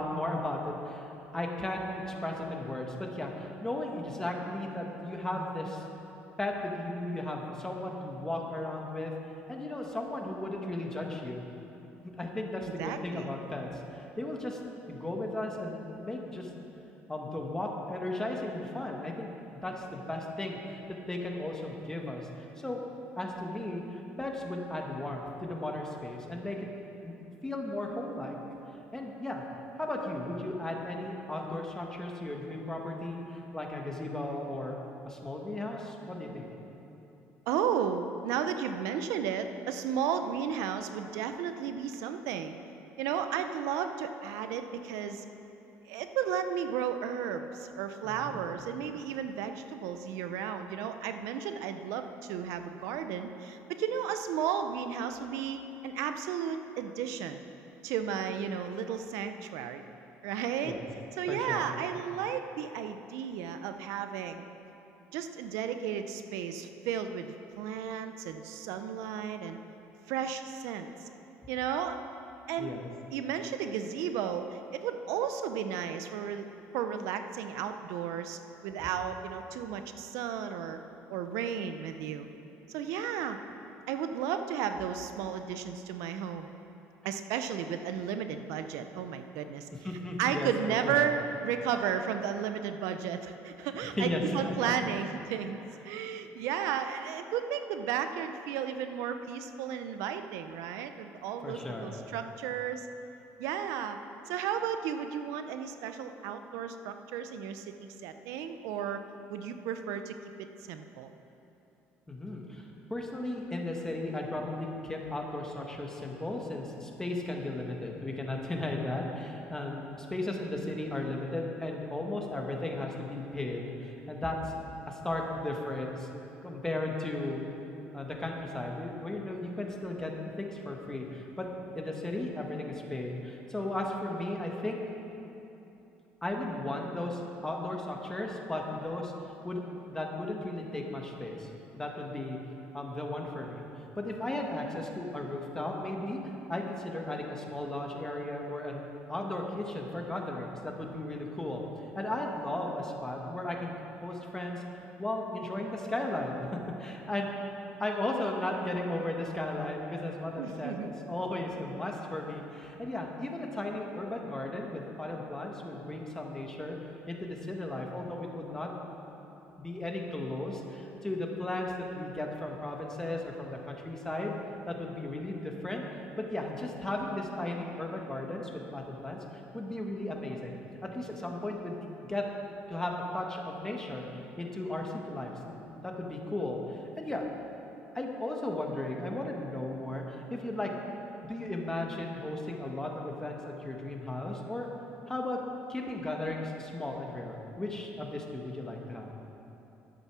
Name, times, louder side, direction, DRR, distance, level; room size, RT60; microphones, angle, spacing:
voice 1, 0.0-5.8 6.4-9.1 9.5-11.4 12.0-14.6 14.9-16.5 17.1-20.8 21.1-22.3 22.6-22.8 23.2-26.7 27.0-27.1 27.4-28.4 28.9-29.4 29.8-34.7 35.0-36.5 48.0-48.5 60.6-60.9 61.3-61.7 72.6-72.9 78.8-78.9 89.8-91.1 93.8-94.7 101.4-102.0 112.1-124.5 124.9-126.1 126.4-127.4 127.9-130.1 130.4-131.5 131.7-134.8 136.2-139.6 139.9-141.5 141.8-142.4 142.7-146.2 146.5-148.8 149.1-151.6 151.9-153.7 154.0-154.6 155.0-157.3 157.8-166.8 167.1-168.7 169.6-174.4 174.7-175.8 176.2-181.8 182.1-182.2 182.7-187.3 187.9-190.7 191.2-194.7 195.1-195.4 195.7-199.1, left 1 dB, 10° left, 0 dB, 1.6 m, -36 dB
voice 2, 12.8-13.3 37.5-42.6 43.0-45.2 45.9-57.4 57.8-59.9 60.2-60.8 61.2-64.5 65.1-69.6 70.1-70.9 71.5-72.0 72.5-72.8 73.1-76.5 76.7-80.8 81.1-82.3 82.7-83.4 83.9-86.5 87.0-89.7 90.2-102.9 103.4-104.0 104.3-107.7 108.0-109.0 109.3-111.1 160.4-160.9, right 8 dB, 90° right, 9 dB, 0.6 m, -34 dB
12.0 x 8.1 x 6.2 m, 3.0 s
cardioid pair, 110°, 5 cm